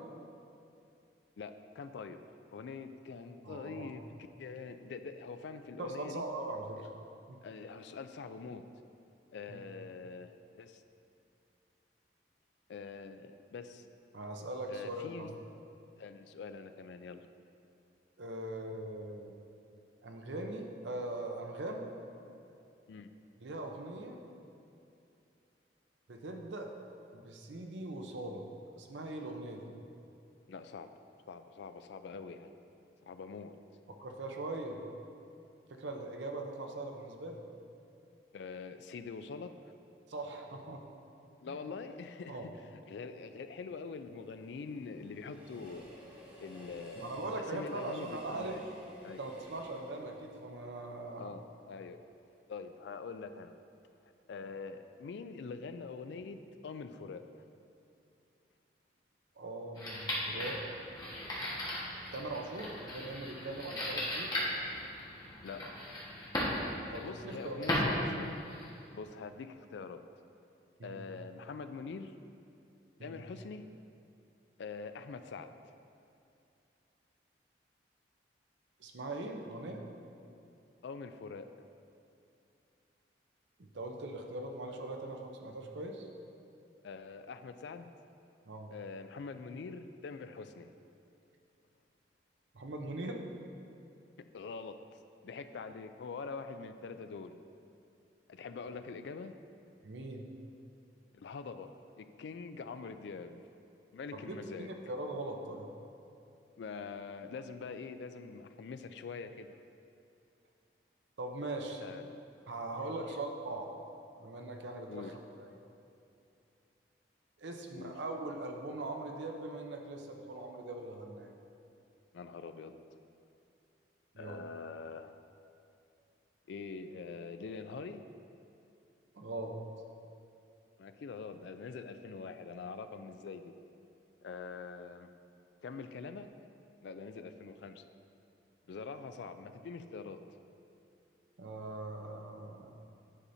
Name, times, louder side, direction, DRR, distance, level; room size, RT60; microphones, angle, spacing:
voice 1, 1.4-2.2 2.5-4.0 4.4-6.2 6.7-6.9 7.4-8.6 9.3-10.8 12.7-13.9 14.7-15.4 16.0-17.3 22.9-23.1 30.5-30.9 31.3-32.5 33.0-33.6 38.3-39.5 41.4-45.9 46.4-47.1 47.5-48.6 49.0-49.2 51.2-52.0 52.5-53.5 54.0-57.4 65.4-65.6 66.8-68.4 68.9-70.0 70.8-72.1 73.0-73.7 74.6-75.7 80.8-81.5 86.8-87.9 88.7-90.7 94.2-97.4 98.3-99.4 101.1-103.4 103.9-104.7 106.6-109.5 111.8-112.2 113.1-113.2 114.9-115.1 117.7-117.9 122.1-122.8 124.2-125.1 126.5-128.0 130.8-133.5 134.2-135.1 135.6-136.3 136.8-137.8 138.7-140.2, left 4 dB, 70° left, 9 dB, 0.3 m, -44 dB
voice 2, 3.4-3.9 5.8-6.8 7.3-7.4 9.5-9.6 14.1-15.3 18.2-19.3 20.0-21.9 23.4-24.2 26.1-26.7 27.1-28.4 28.8-29.7 33.9-34.8 35.7-37.4 40.1-40.8 41.5-41.7 42.3-42.4 47.0-48.5 49.2-51.3 59.4-60.6 62.1-64.3 66.9-67.5 70.8-71.0 73.0-73.2 78.8-79.9 83.6-86.1 88.4-88.7 92.5-93.3 99.8-100.3 104.1-105.7 111.2-111.8 112.5-113.7 114.2-115.1 115.4-115.5 117.4-121.3 124.1-124.4 129.1-129.6 141.4-142.7, right 2 dB, 80° right, 3 dB, 0.7 m, -41 dB
Train, 43.2-52.2 52.5-52.6, equal, 30° right, 1.3 m, -54 dB
sound 1, 59.7-68.8, left 1 dB, 20° left, 1.3 m, -37 dB
9.8 x 5.6 x 2.7 m, 2.7 s
head